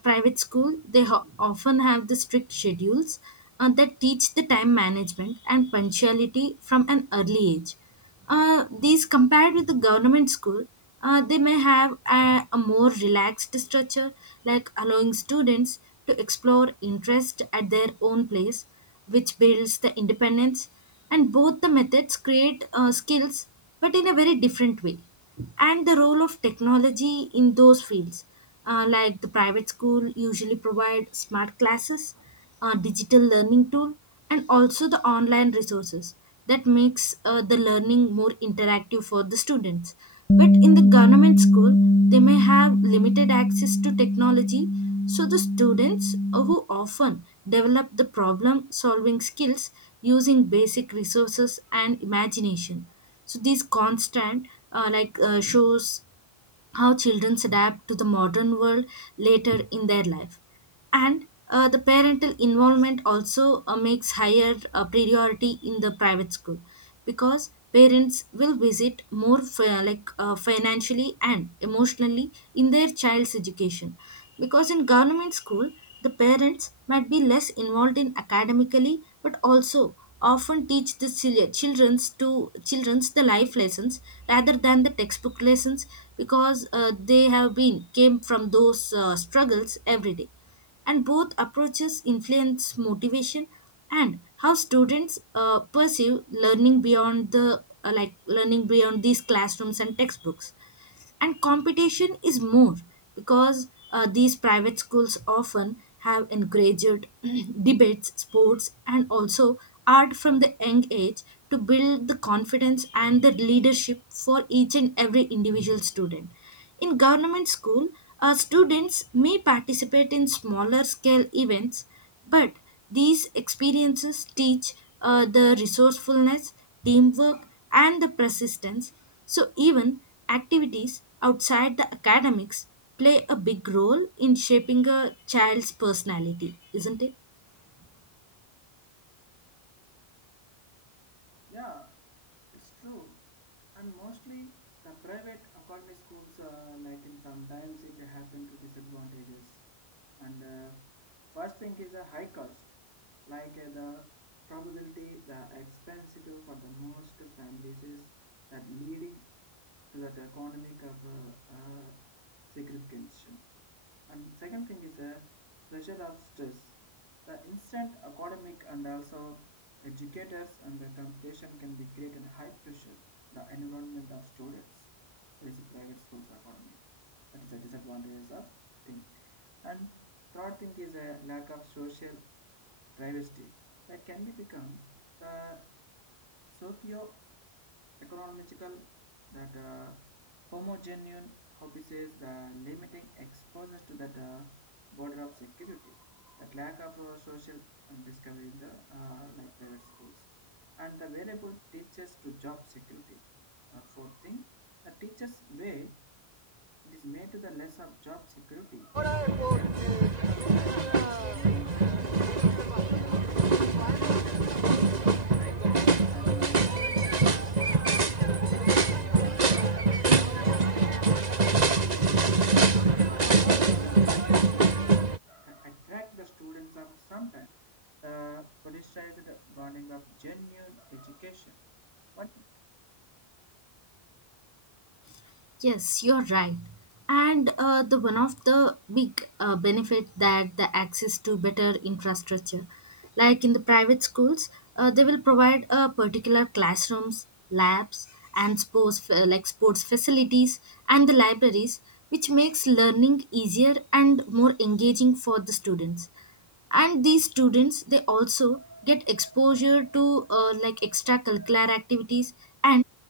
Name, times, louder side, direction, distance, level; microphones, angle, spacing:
voice 1, 0.0-3.3 3.6-7.7 8.3-10.7 11.0-15.8 16.1-18.6 19.1-20.7 21.1-23.4 23.8-25.0 25.4-28.2 28.7-32.1 32.6-34.0 34.3-36.1 36.5-41.8 42.1-44.7 45.1-52.9 53.3-56.0 56.7-60.3 60.9-67.5 67.7-72.3 72.5-79.9 80.2-90.3 90.9-93.5 93.9-100.5 101.2-102.8 103.3-108.0 108.3-109.6 109.9-111.1 111.5-117.9 118.2-121.8 122.3-122.5 122.9-124.7 125.0-126.5 126.8-127.4 127.7-128.9 129.3-130.0 130.3-132.6 133.0-137.1 235.6-236.7 237.1-244.5 244.8-247.2 247.5-248.0 248.3-251.8 252.1-256.1 256.7-262.3 262.6-262.8, right 2 dB, 25° right, 0.4 m, -22 dB
Bass guitar, 40.3-46.5, left 1 dB, 10° left, 1.1 m, -18 dB
voice 2, 141.5-142.0 142.5-143.2 143.7-149.6 150.2-150.9 151.3-152.7 153.3-154.1 154.4-158.1 158.5-159.3 159.9-162.1 162.5-163.4 164.1-165.3 165.7-166.7 167.3-169.5 169.8-173.0 173.3-174.9 175.4-176.8 177.3-179.4 179.6-180.1 180.3-182.3 183.0-183.6 183.9-185.7 186.5-187.2 188.0-188.9 189.3-190.1 190.5-194.7 194.9-200.3 200.8-203.2 203.7-204.6 204.8-206.0 206.8-212.4 212.9-215.7 216.1-218.1 218.9-219.8 220.1-222.6 222.9-227.7 228.0-231.6 232.2-232.5, right 1 dB, 85° right, 7.8 m, -45 dB
sound 1, 208.9-225.2, right 4 dB, 40° right, 1.6 m, -24 dB
omnidirectional pair, 1.0 m